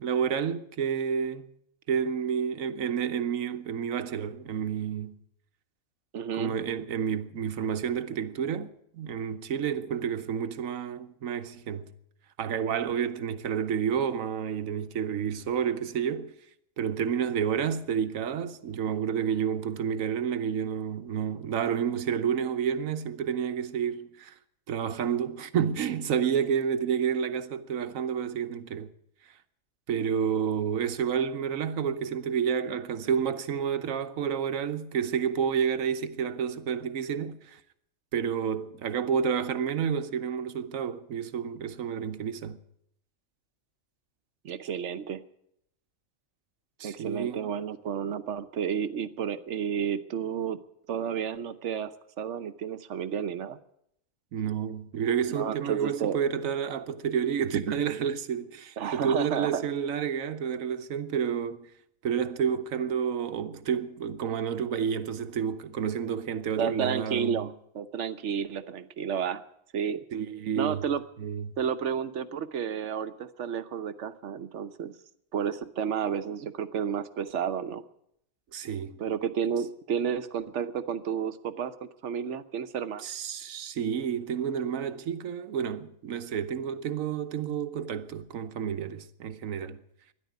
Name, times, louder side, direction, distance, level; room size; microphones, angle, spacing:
voice 1, 0.0-1.5 1.9-5.2 6.3-11.9 12.4-16.3 16.8-24.3 24.7-28.9 29.9-37.6 38.1-42.6 46.8-47.5 54.3-61.7 62.0-67.5 70.1-70.9 71.2-71.5 78.5-79.0 83.0-89.8, right 7 dB, 85° right, 1.3 m, -30 dB
voice 2, 6.1-6.5 44.4-45.2 46.8-50.6 50.9-51.9 52.2-53.6 55.3-56.2 58.8-59.6 66.6-69.4 69.7-70.0 70.6-71.0 71.6-74.9 75.3-77.8 79.0-81.7 82.0-83.0, right 7 dB, 65° right, 1.1 m, -31 dB
13.0 x 11.0 x 9.4 m
omnidirectional pair, 1.4 m